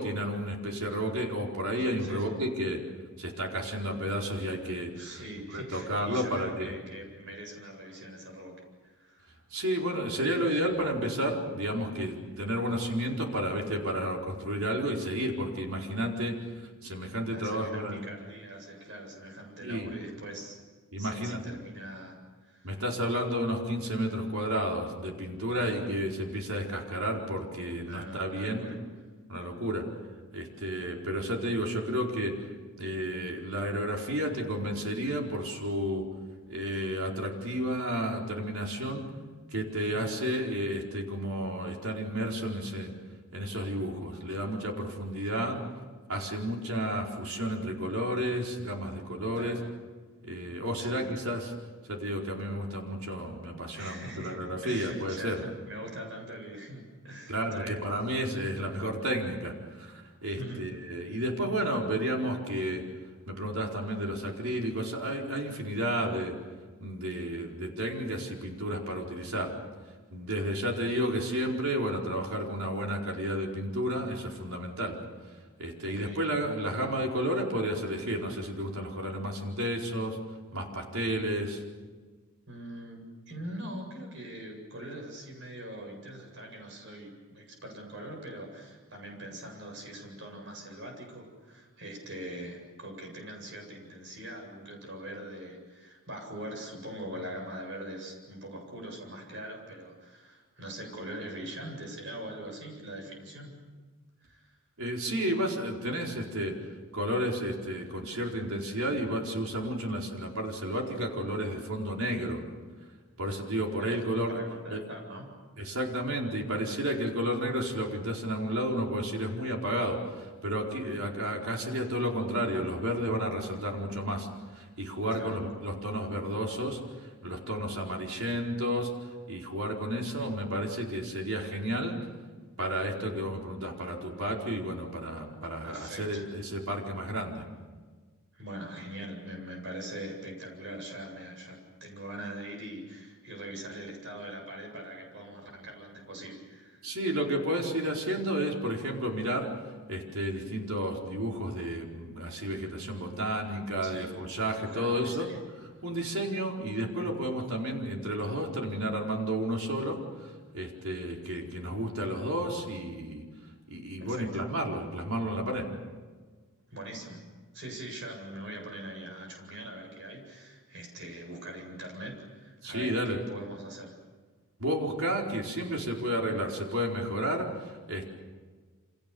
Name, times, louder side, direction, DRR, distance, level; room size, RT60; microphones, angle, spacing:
voice 1, 0.0-2.8 3.2-5.2 5.5-6.7 9.5-18.0 19.6-19.9 20.9-21.6 22.6-28.7 29.3-29.9 30.3-32.4 32.8-36.0 36.5-39.1 39.5-42.9 43.3-45.6 46.1-49.6 50.2-51.5 51.9-55.4 57.3-62.8 63.3-66.4 66.8-69.5 70.1-75.0 75.6-80.2 80.5-81.6 104.8-106.6 106.9-112.4 113.2-114.4 114.7-114.8 115.6-124.3 124.5-126.8 127.2-128.9 129.3-132.0 132.6-137.4 146.8-149.5 149.9-155.3 155.8-163.2 163.7-165.7 172.6-173.2 174.6-178.1, equal, 75° right, 1 dB, 4.7 m, -32 dB
voice 2, 2.0-2.3 5.0-8.5 8.8-9.4 17.3-20.6 21.0-22.8 25.5-25.8 27.8-28.8 39.9-40.1 49.3-49.6 50.8-51.1 53.7-57.8 60.3-60.7 75.8-76.2 82.5-103.5 104.2-104.6 113.8-114.0 114.3-115.3 120.8-121.0 125.1-125.4 135.6-136.3 138.3-146.9 153.8-154.1 154.6-155.4 164.0-164.4 166.7-167.2 167.5-174.0, right 1 dB, 55° right, 2 dB, 8.0 m, -42 dB
29.0 x 27.0 x 7.1 m, 1.4 s
head